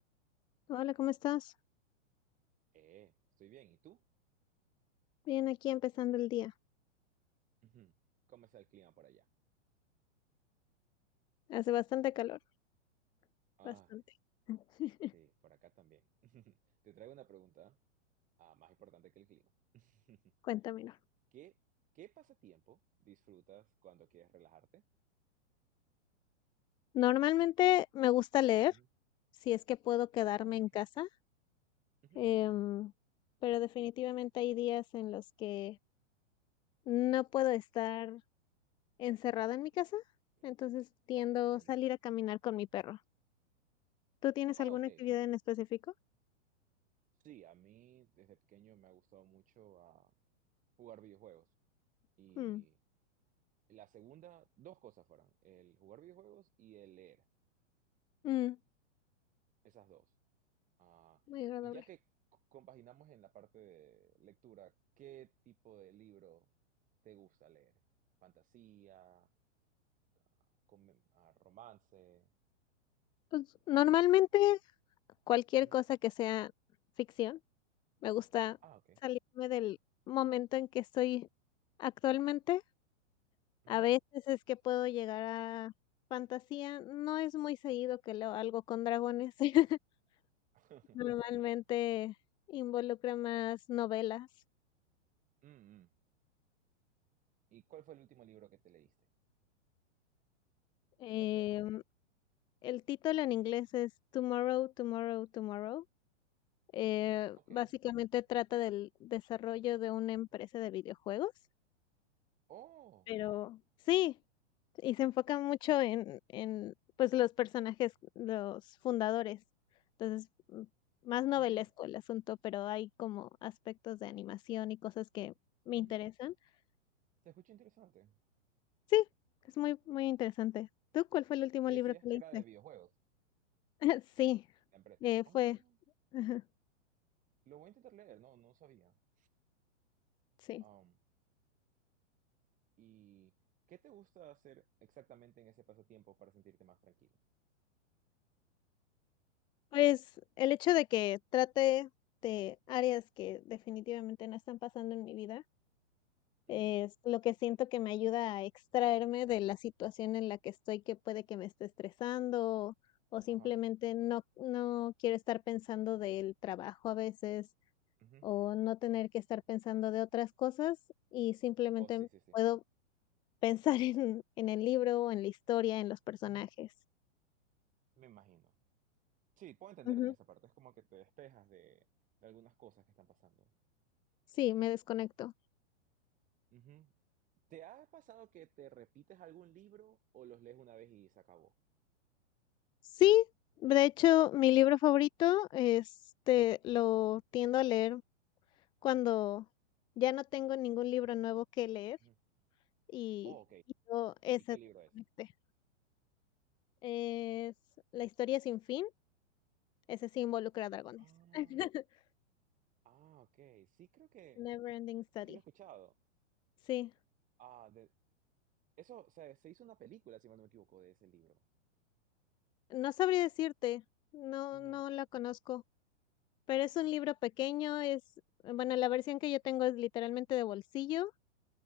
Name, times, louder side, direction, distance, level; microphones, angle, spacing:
voice 1, 0.7-1.5 5.3-6.5 11.5-12.4 13.7-14.0 14.5-15.1 20.4-21.0 26.9-28.8 29.4-31.1 32.2-32.9 33.4-35.8 36.9-38.2 39.0-40.0 40.4-43.0 44.2-45.8 52.4-52.6 58.2-58.6 61.3-61.7 73.3-74.6 75.3-76.5 77.0-77.4 78.0-78.6 79.0-79.8 80.1-81.3 81.8-82.6 83.7-85.7 86.1-89.8 91.0-92.1 92.5-94.3 101.0-101.8 102.6-105.8 106.7-111.3 113.1-113.6 113.9-114.1 114.8-119.4 120.0-120.3 120.5-120.7 121.1-125.3 125.7-126.3 128.9-129.1 129.6-130.7 130.9-132.4 133.8-134.4 135.0-135.6 136.1-136.4 140.5-140.6 149.7-150.1 150.4-151.9 152.2-155.4 156.5-162.7 163.1-167.5 168.2-170.8 171.1-172.1 172.3-172.6 173.4-176.7 179.9-180.1 184.3-185.3 192.9-193.3 193.6-196.0 196.3-198.0 198.8-199.4 200.0-202.0 202.9-203.3 203.9-204.6 206.8-207.5 207.9-208.9 209.9-211.0 211.3-211.8 214.4-215.4 216.7-216.9 222.7-223.8 224.1-225.6 226.5-228.0 228.4-231.1, left 15 dB, 10° left, 0.5 m, -33 dB
voice 2, 2.7-4.0 7.6-7.9 8.3-9.3 13.6-14.0 15.1-17.8 18.4-19.4 19.7-20.2 21.3-21.6 21.9-24.8 28.7-28.8 30.4-30.6 32.0-32.3 39.2-39.4 41.1-41.8 44.6-45.2 47.2-50.1 50.8-51.5 52.2-52.8 53.7-57.2 59.6-60.1 60.8-62.1 62.5-66.5 67.0-67.7 68.2-69.3 70.7-72.3 75.6-75.7 78.6-79.0 83.6-83.8 90.5-91.0 95.4-95.9 97.5-98.9 101.1-101.5 107.4-107.7 112.5-113.1 121.4-121.7 125.7-126.1 127.2-128.1 131.7-132.9 134.7-135.0 135.2-135.8 137.5-139.3 140.6-141.0 142.8-143.3 143.7-147.1 156.5-156.7 163.3-163.5 168.0-168.3 171.8-172.4 176.2-176.5 178.0-178.5 179.4-181.9 182.2-183.5 186.5-186.9 187.5-191.5 202.0-202.2 203.2-203.6 204.5-204.9 211.0-211.6 212.8-214.4 215.2-215.9 217.4-217.9 218.8-221.4 224.5-224.8, right 13 dB, 20° right, 5.6 m, -57 dB
hypercardioid pair, 155°, 37 cm